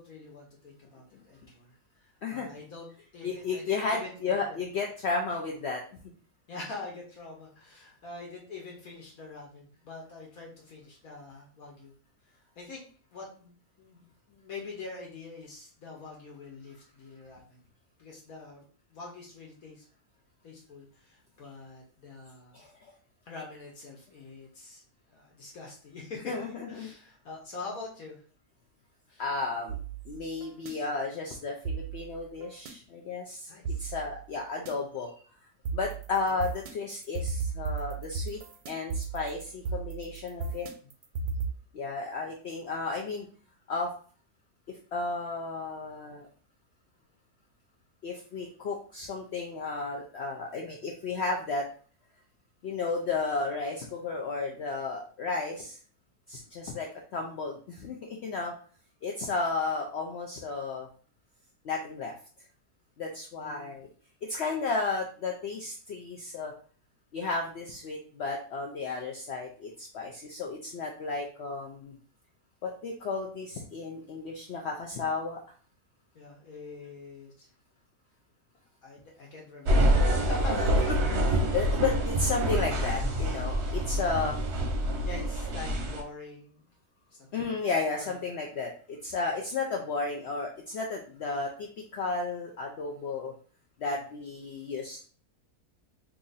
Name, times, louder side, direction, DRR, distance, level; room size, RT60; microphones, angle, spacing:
voice 1, 0.0-1.7 2.0-2.9 3.1-4.6 6.5-11.9 12.6-12.8 13.1-17.6 18.0-18.6 18.9-19.8 20.4-22.6 23.3-24.8 25.1-26.3 26.7-28.2 29.1-29.2 30.7-30.8 33.5-33.8 36.3-36.5 63.4-63.7 76.1-77.5 78.8-81.2 85.0-86.7 87.4-87.6 87.9-88.2 93.9-94.1, left 3 dB, 65° left, -2 dB, 1.2 m, -44 dB
voice 2, 3.2-6.1 22.5-22.7 26.3-26.9 29.2-29.8 30.1-33.5 33.8-35.1 35.7-38.4 38.7-40.7 41.7-43.3 43.7-43.9 44.7-46.3 48.0-51.7 52.6-55.8 56.3-58.5 59.0-60.9 61.6-62.1 63.0-63.9 64.3-66.5 67.1-71.9 72.6-75.4 81.2-84.4 87.3-93.3 93.8-95.1, left 4 dB, 80° left, 0 dB, 0.5 m, -33 dB
sound 1, 29.7-30.7 31.6-32.7 33.6-34.7 35.6-41.5, right 5 dB, 80° right, 1.1 m, -35 dB
sound 2, 79.7-86.0, right 1 dB, 55° right, 0.8 m, -26 dB
2.9 x 2.5 x 3.9 m, 0.42 s
omnidirectional pair, 1.7 m